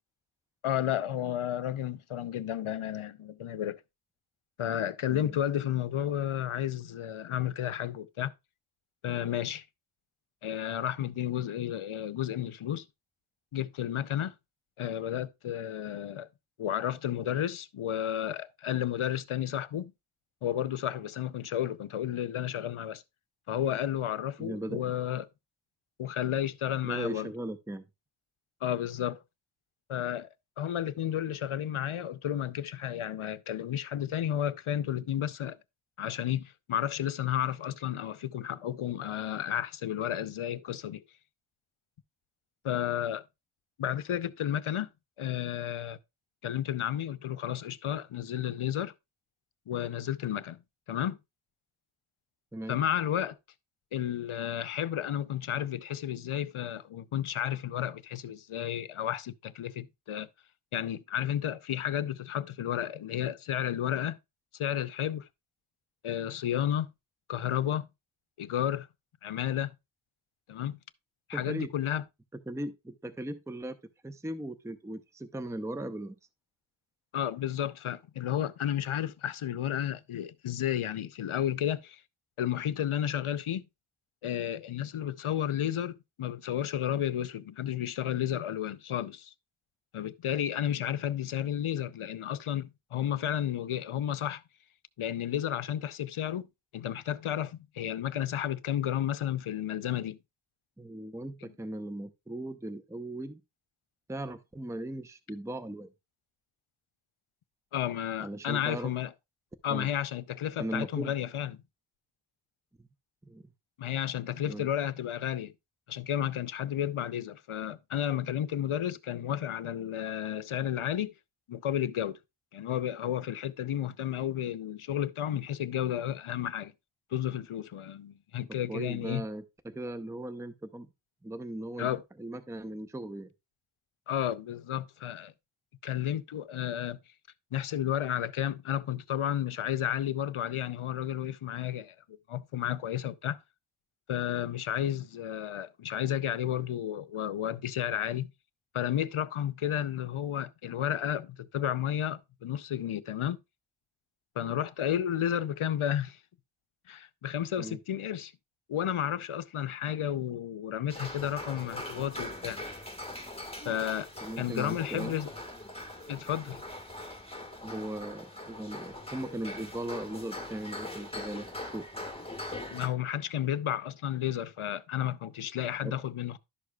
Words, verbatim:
اه لا، هو راجل محترم جدا بأمانة، يعني ربنا يبارك له. فكلمت والدي في الموضوع وعايز آه، أعمل كده حاج وبتاع. فماشي. آه، راح مديني جزء آه، جزء من الفلوس. جبت المكنة. آه، بدأت آه، وعرفت المدرس، وقال لمدرس تاني صاحبه. هو برضو صاحبي، بس أنا ما كنتش هقوله، كنت هقول اللي أنا شغال معاه بس. فهو قال له عرفه يعني بدأ و- وخلاه يشتغل بدأ معايا برضو. يشغلك يعني. اه بالظبط. فهما الاتنين دول اللي شغالين معايا، قلت له ما تجيبش حاجه، يعني ما تكلمنيش حد تاني، هو كفايه انتوا الاتنين بس. عشان ايه؟ ما اعرفش لسه انا هعرف اصلا اوفيكم حقكم، آه، احسب الورقه ازاي القصه دي. فبعد كده جبت المكنه. آه، كلمت ابن عمي، قلت له خلاص قشطه، نزل لي الليزر. ونزلت المكنه تمام. تمام. فمع الوقت الحبر انا ما كنتش عارف بيتحسب ازاي، ف وما كنتش عارف الورق بيتحسب ازاي، او احسب تكلفة. آه، يعني عارف انت في حاجات بتتحط في الورق، اللي هي سعر الورقة، سعر الحبر، آه، صيانة، كهرباء، ايجار، عمالة. تمام. الحاجات دي تكاليف. كلها. التكاليف التكاليف كلها بتتحسب وت- ويتحسب تمن الورقة بالمثل. اه بالظبط. فاللي هو انا مش عارف احسب الورقة آه، ازاي، يعني في الاول كده. المحيط اللي انا شغال فيه، آه، الناس اللي بتصور ليزر ما بتصورش غير ابيض واسود، محدش بيشتغل ليزر الوان خالص. فبالتالي انا مش عارف ادي سعر الليزر، لان اصلا هم فعلا وجه- هم صح. لان الليزر عشان تحسب سعره انت محتاج تعرف هي المكنه سحبت كام جرام مثلا في الملزمه دي. وانت كان المفروض الأول تعرف هما ليه مش بيطبعوا ألوان، اه ما انا علشان عارف هم. تعرف. اه ما هي كان عشان التكلفه كان بتاعتهم المفروض. غاليه فعلا. ما هي عشان تكلفه تمام. الورقه هتبقى غاليه. عشان كده ما كانش حد بيطبع ليزر، فانا لما كلمت المدرس كان موافق على السعر العالي مقابل الجوده. يعني هو بي هو في الحته دي مهتم قوي بالشغل بتاعه من حيث الجوده، اهم حاجه طز في الفلوس هو. طب كده كده كويس، يعني ايه. ده انت كده اللي هو اللي انت ضامن ضامن ان هو يجيب اه حق المكنة من شغله يعني. اه بالظبط. فكلمته آه نحسب الورقه على كام. انا كنت طبعا مش عايز اعلي برضو عليه، يعني هو الراجل وقف معايا، موقفه معايا كويسه وبتاع. فمش عايز آه، مش عايز اجي عليه برضو و- وادي سعر عالي. فرميت رقم كده، اللي هو الورقه بتطبع ميه بنص جنيه تمام. فانا رحت قايل له الليزر بكام بقى؟ ب مم. خمسة وستين قرش. وانا ما اعرفش اصلا حاجه، و- ورميتها كده رقم اعتباطي وبتاع. طب فكان ممكن جرام أديك سؤال؟ الحبر. اتفضل. هو يعني هما كانوا بيطبعوا الورق الأبيض بكام الناس اللي شغالة في السوق؟ ما هو ما حدش كان بيطبع اصلا ليزر، فانا ما كنتش لاقي حد طب اخد منه.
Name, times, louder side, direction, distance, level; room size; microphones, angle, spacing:
voice 1, 0.6-3.8 4.6-8.3 9.0-9.6 10.4-12.8 13.5-14.3 14.8-16.3 16.6-19.9 20.4-23.0 23.5-25.2 26.0-27.3 28.6-29.2 29.9-30.3 30.6-35.6 36.0-41.0 42.6-43.2 43.8-44.9 45.2-46.0 46.4-48.9 49.7-50.6 50.9-51.2 52.7-53.3 53.9-60.3 60.7-64.2 64.5-65.3 66.0-66.9 67.3-67.9 68.4-68.9 69.2-69.7 70.5-70.8 71.3-72.0 77.1-82.0 82.4-83.7 84.2-89.3 89.9-94.4 95.0-96.5 96.7-100.2 107.7-109.1 109.6-111.6 113.8-115.5 115.9-121.1 121.5-122.2 122.5-126.7 127.1-129.2 131.8-132.0 134.1-135.3 135.8-137.0 137.5-143.4 144.1-148.3 148.7-153.4 154.4-156.2 156.9-158.3 158.7-162.6 163.7-164.1 164.4-165.3 166.1-166.6 172.7-176.4, left 10 dB, 90° left, 0.6 m, -32 dB
voice 2, 24.4-24.8 26.8-27.8 52.5-52.8 71.3-71.7 72.5-73.8 74.0-76.2 100.8-103.4 104.1-105.9 108.2-108.9 109.7-109.9 110.6-111.1 113.3-113.4 114.4-114.7 128.7-130.9 131.2-131.9 132.2-133.3 157.6-157.8 164.2-165.2 167.6-171.9 175.8-175.9, right 1 dB, 5° right, 0.6 m, -38 dB
sound 1, 160.9-172.9, left 1 dB, 10° left, 1.5 m, -41 dB
11.5 x 6.5 x 2.3 m
wide cardioid pair, 80°, 48 cm